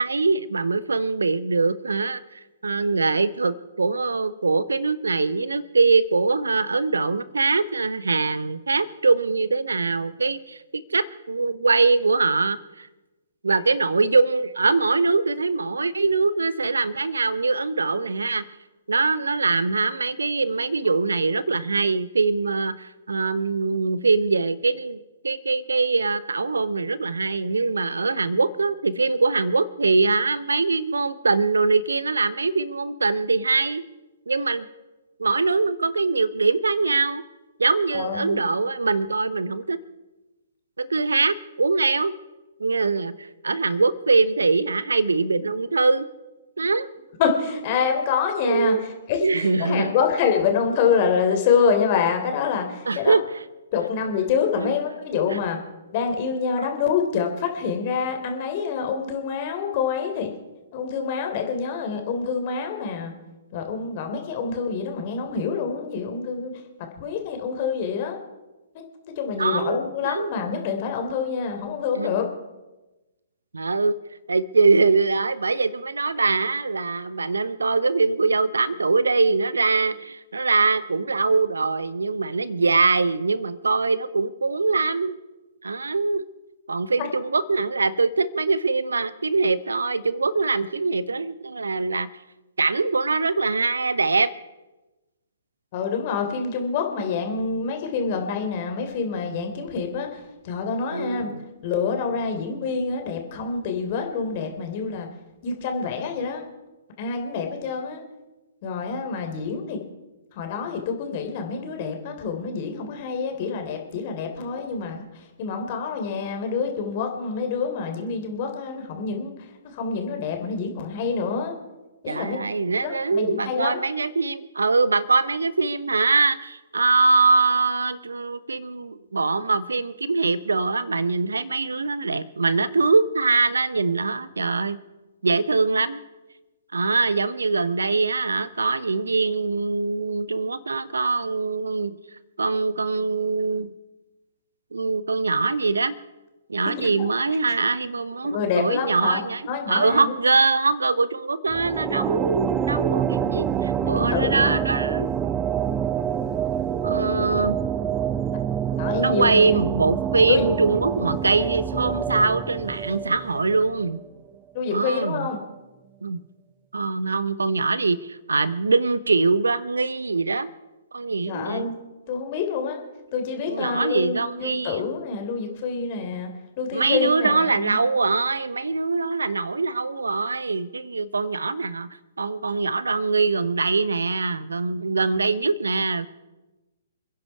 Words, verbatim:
Thấy bà mới phân biệt được hả, à, nghệ thuật của của cái nước này với nước kia, của à, Ấn Độ nó khác, à, Hàn khác, Trung như thế nào, cái cái cách quay của họ và cái nội dung ở mỗi nước. Tôi thấy mỗi cái nước nó sẽ làm khác nhau. Như Ấn Độ này ha, nó nó làm ha mấy cái mấy cái vụ này rất là hay. Phim uh, phim về cái cái cái cái uh, tảo hôn này rất là hay. Nhưng mà ở Hàn Quốc á, thì phim của Hàn Quốc thì uh, mấy cái ngôn tình đồ này kia, nó làm mấy phim ngôn tình thì hay, nhưng mà mỗi nước nó có cái nhược điểm khác nhau. Giống như ừ. Ấn Độ á, mình coi mình không thích, nó cứ hát uống eo. Ở Hàn Quốc phim thì hả hay bị bệnh ung thư đó. À, em có nha, cái Hàn Quốc hay bị bệnh ung thư là, là xưa rồi nha bà. Cái đó là cái đó chục năm về trước, là mấy cái vụ mà đang yêu nhau đắm đuối chợt phát hiện ra anh ấy ung thư máu, cô ấy thì ung thư máu, để tôi nhớ là ung thư máu nè, rồi ung gọi mấy cái ung thư gì đó mà nghe không hiểu luôn, gì ung thư bạch huyết hay ung thư gì đó, nói chung là nhiều loại ung thư lắm, mà nhất định phải là ung thư nha, không ung thư không được. Ừ, bởi vậy tôi mới nói bà là bà nên coi cái phim Cô Dâu tám tuổi đi. Nó ra nó ra cũng lâu rồi nhưng mà nó dài, nhưng mà coi nó cũng cuốn lắm à. Còn phim Trung Quốc hả, là tôi thích mấy cái phim mà kiếm hiệp thôi. Trung Quốc nó làm kiếm hiệp đó là là cảnh của nó rất là hay, đẹp. Ừ đúng rồi, phim Trung Quốc mà dạng mấy cái phim gần đây nè, mấy phim mà dạng kiếm hiệp á, trời ơi tao nói ha, lựa đâu ra diễn viên á đẹp không tì vết luôn, đẹp mà như là như tranh vẽ vậy đó, ai cũng đẹp hết trơn á. Rồi á mà diễn thì hồi đó thì tôi cứ nghĩ là mấy đứa đẹp á thường nó diễn không có hay á, kiểu là đẹp chỉ là đẹp thôi, nhưng mà nhưng mà không có đâu nha. Mấy đứa Trung Quốc, mấy đứa mà diễn viên Trung Quốc á, nó không những nó không những nó đẹp mà nó diễn còn hay nữa. Ý là mấy nó, nó, nó, bà hay coi lắm. Mấy cái phim ừ bà coi mấy cái phim hả à, phim bộ mà phim kiếm hiệp đồ á, bà nhìn thấy mấy đứa nó đẹp mà nó thước tha, nó nhìn nó trời dễ thương lắm à. Giống như gần đây á có diễn viên Trung Quốc á, có con con con nhỏ gì đó, nhỏ gì mới hai mươi mốt đẹp tuổi, lắm nhỏ nói ở hot girl hot girl của Trung Quốc đó, nó đâu đâu cái gì nó đó nó nó quay một phim Trung Quốc mà cây xôn xao trên mạng xã hội luôn. Lưu Diệc Phi đúng không? Ờ, không, con nhỏ gì à, Đinh Triệu Đoan Nghi gì đó, con gì trời ơi tôi không biết luôn á. Tôi chỉ biết là gì Đoan Nghi Tử nè, Lưu Diệc Phi nè, Lưu Thiên mấy Phi đứa nè. Đó là lâu rồi, mấy đứa đó là nổi lâu rồi. Cái con nhỏ nào con con nhỏ Đoan Nghi gần đây nè, gần gần đây nhất nè,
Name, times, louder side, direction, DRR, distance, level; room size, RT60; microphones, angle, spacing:
voice 1, 0.0-12.9 13.4-18.4 18.9-25.0 25.2-33.8 34.3-34.7 35.2-37.2 37.6-39.8 40.8-42.1 42.6-46.1 46.6-46.9 48.4-48.8 49.2-49.9 52.9-53.4 54.6-54.7 55.2-55.4 69.4-70.3 71.9-72.1 73.5-74.0 74.3-85.2 85.6-86.3 86.7-92.1 92.6-94.3 100.9-101.4 122.1-134.8 135.2-136.0 136.7-142.0 142.4-143.7 144.7-146.0 146.5-155.1 156.8-157.6 158.9-164.0 164.7-165.3 166.0-166.2 166.7-170.5 170.9-171.7 173.5-174.9 176.7-181.9 182.2-186.1, right 3 dB, 75° right, 17 dB, 0.8 m, -23 dB
voice 2, 37.9-38.4 47.2-48.8 49.1-53.1 53.7-55.6 55.9-60.3 60.7-63.1 63.5-68.2 68.7-68.8 69.2-72.3 87.0-87.1 95.7-101.3 101.6-105.1 105.4-106.4 107.0-108.0 108.6-109.9 110.3-121.5 122.0-122.4 122.8-123.8 146.8-146.9 148.2-149.2 149.5-150.1 153.9-154.6 158.8-159.6 160.3-160.4 164.5-165.4 171.3-171.7 172.1-172.8 173.1-176.3 176.6-177.8, left 6 dB, 40° left, 4 dB, 3.5 m, -26 dB
sound 1, 151.5-164.1, right 9 dB, 15° right, 0.7 m, -27 dB
28.5 x 10.5 x 4.7 m, 1.1 s
figure-of-eight pair, 125°, 0 cm